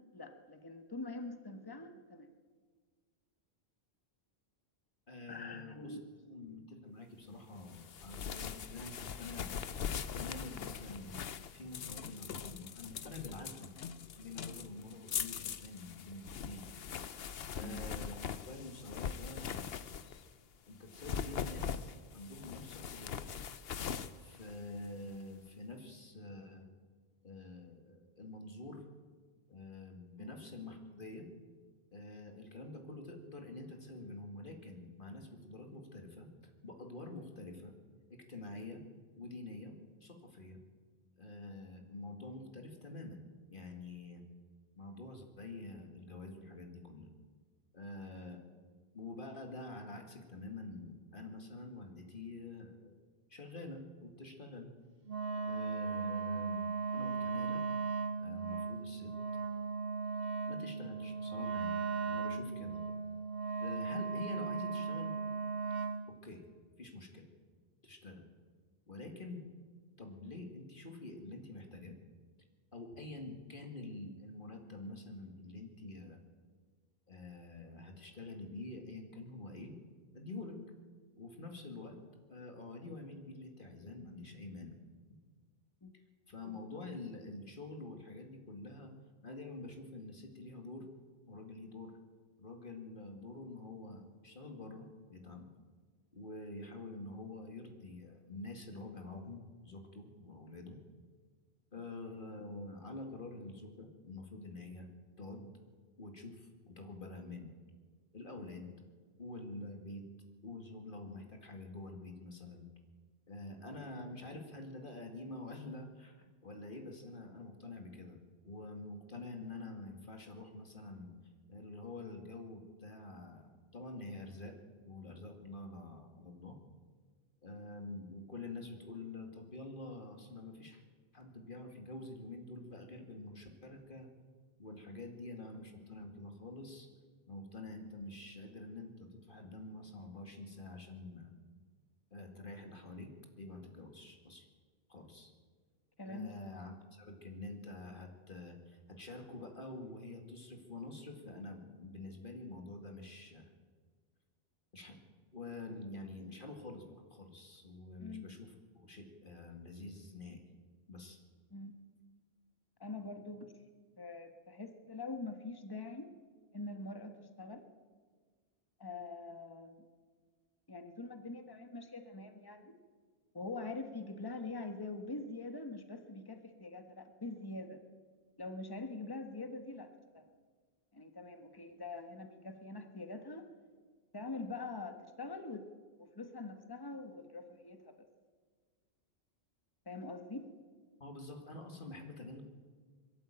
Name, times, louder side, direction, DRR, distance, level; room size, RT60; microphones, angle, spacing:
voice 1, 0.1-2.3 5.3-6.0 17.6-17.8 30.2-30.3 85.8-85.9 146.0-146.3 158.0-158.2 161.5-161.8 162.8-163.5 164.0-166.1 166.5-167.7 168.8-169.8 170.7-172.7 173.3-177.8 178.4-180.2 180.9-183.5 184.1-185.7 186.0-188.0 189.9-190.5, left 3 dB, 20° left, 7 dB, 1.4 m, -44 dB
voice 2, 5.1-6.0 6.3-9.5 10.1-13.8 14.2-16.8 17.6-18.1 18.4-19.7 20.7-23.3 24.2-26.7 27.2-28.8 29.5-31.3 31.9-36.3 36.6-37.7 38.1-38.8 39.2-40.6 41.2-43.2 43.5-44.2 44.8-47.1 47.7-48.4 48.9-52.9 53.3-54.7 55.5-57.8 58.2-59.2 60.5-61.8 62.1-62.8 63.6-65.2 66.1-66.4 66.8-67.3 67.8-68.3 68.9-69.4 70.0-72.0 72.7-76.2 77.1-79.8 80.1-80.6 81.2-82.0 82.3-84.8 86.3-88.9 89.2-90.9 91.3-92.0 92.4-95.5 96.1-100.8 101.7-104.9 105.2-105.5 106.0-107.5 108.1-108.7 109.2-110.1 110.4-112.7 113.3-118.2 118.4-121.1 121.5-124.6 124.8-126.6 127.4-130.8 131.1-134.1 134.6-136.9 137.3-141.3 142.1-144.5 144.9-145.3 146.0-153.5 154.7-155.0 155.3-160.4 160.9-161.2 191.0-192.4, left 2 dB, 55° left, 3 dB, 2.3 m, -47 dB
sound 1, 7.7-20.3 20.8-25.2, left 8 dB, 70° left, 1.0 m, -42 dB
Wind instrument woodwind instrument, 55.1-66.1, right 5 dB, 65° right, 1.5 m, -37 dB
22.5 x 13.0 x 9.0 m, 1.5 s
omnidirectional pair, 1.1 m